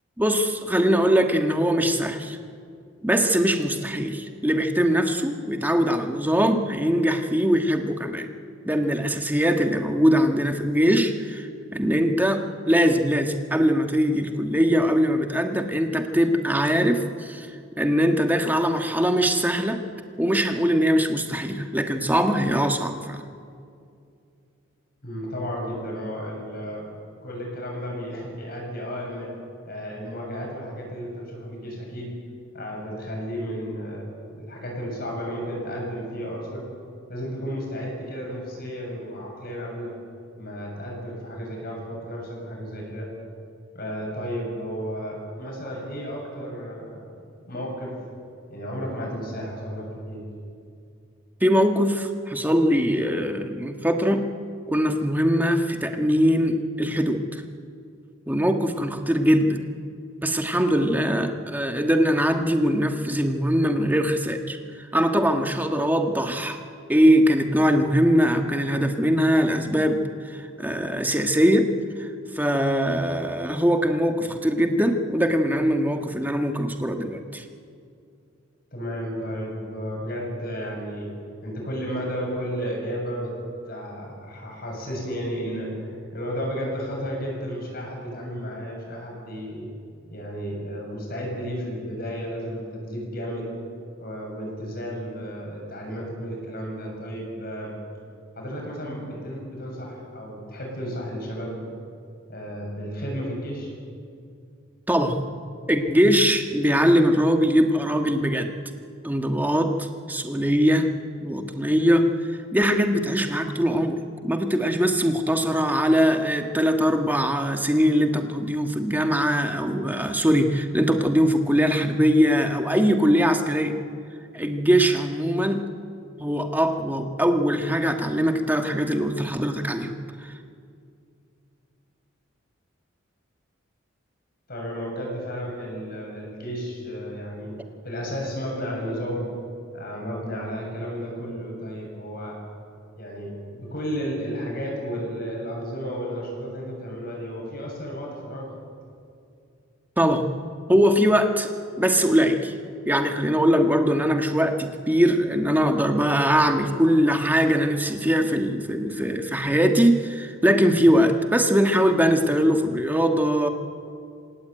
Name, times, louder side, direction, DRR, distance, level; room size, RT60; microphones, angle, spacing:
voice 1, 0.2-2.4 3.0-8.3 8.6-17.5 17.8-19.8 20.2-23.2 51.4-54.3 54.7-57.4 58.3-59.6 60.2-66.6 66.9-71.7 72.0-77.4 104.9-105.2 105.7-108.5 109.0-110.9 111.2-123.8 124.3-125.7 126.2-129.9 130.2-130.3 150.0-150.3 150.7-151.5 151.8-152.5 152.8-163.5, equal, 10° right, 5 dB, 1.5 m, -22 dB
voice 2, 25.0-26.9 27.2-29.3 29.6-32.1 32.5-34.1 34.3-36.7 37.1-39.9 40.4-43.1 43.7-47.1 47.4-47.9 48.5-50.2 78.7-81.1 81.4-83.4 83.7-89.7 90.1-93.5 94.0-97.7 98.4-101.7 102.3-103.7 134.5-137.6 137.8-139.3 139.7-142.4 143.0-148.5, equal, 45° left, -1 dB, 7.5 m, -33 dB
27.0 x 17.0 x 9.2 m, 2.4 s
head